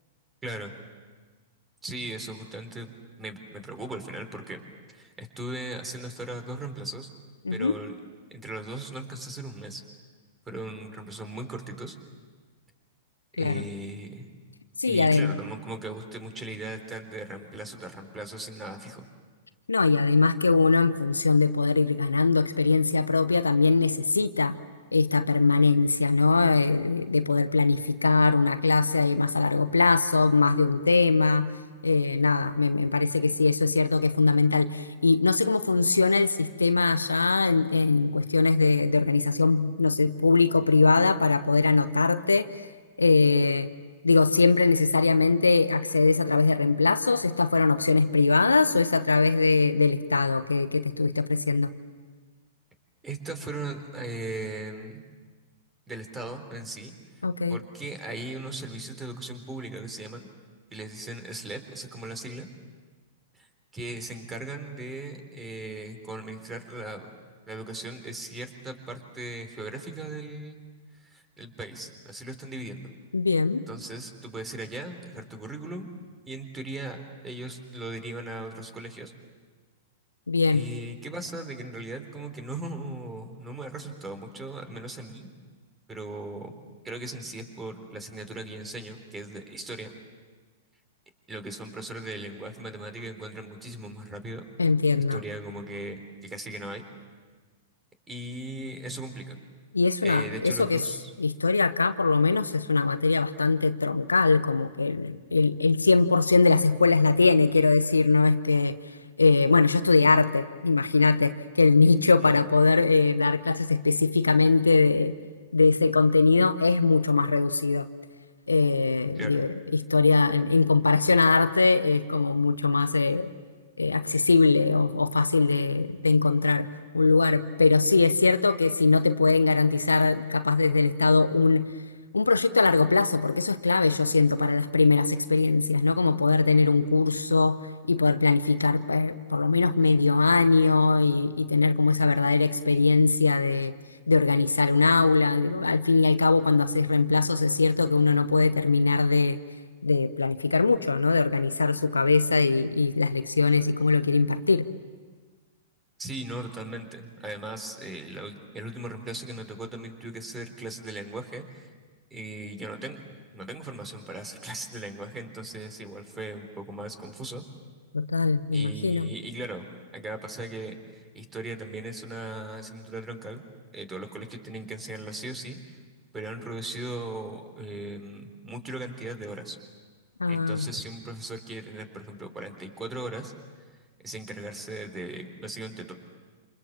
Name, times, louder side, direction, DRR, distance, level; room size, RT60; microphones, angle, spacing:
voice 1, 0.4-0.7 1.8-2.9 3.2-4.6 4.9-7.1 7.5-8.0 8.3-9.8 10.5-12.0 13.4-14.3 14.8-19.1 53.0-55.0 55.9-57.2 57.5-60.3 60.7-62.5 63.3-63.5 63.7-67.1 67.5-70.6 71.0-72.9 73.7-75.9 76.3-79.1 80.5-85.3 85.9-86.5 86.8-89.9 91.3-94.5 95.1-96.8 98.1-99.4 100.0-101.1 112.2-112.5 119.1-119.4 156.0-161.7 162.1-163.0 163.3-167.4 168.5-173.4 173.7-175.8 176.1-179.6 180.3-183.3 183.7-183.8 184.0-185.9, right 2 dB, 15° right, 7 dB, 3.7 m, -38 dB
voice 2, 14.8-15.3 19.7-24.6 24.9-31.5 31.8-42.7 43.0-43.7 44.0-51.7 57.2-57.6 73.1-73.6 80.3-80.6 94.6-95.2 99.7-100.9 101.2-108.7 109.2-115.1 115.5-117.9 118.5-123.3 123.8-131.7 132.1-137.6 137.9-143.7 144.1-149.4 149.8-154.7 167.9-169.1 180.2-180.7, left 4 dB, 80° left, 13 dB, 0.8 m, -21 dB
28.0 x 27.5 x 7.3 m, 1.4 s
figure-of-eight pair, 100°, 0 cm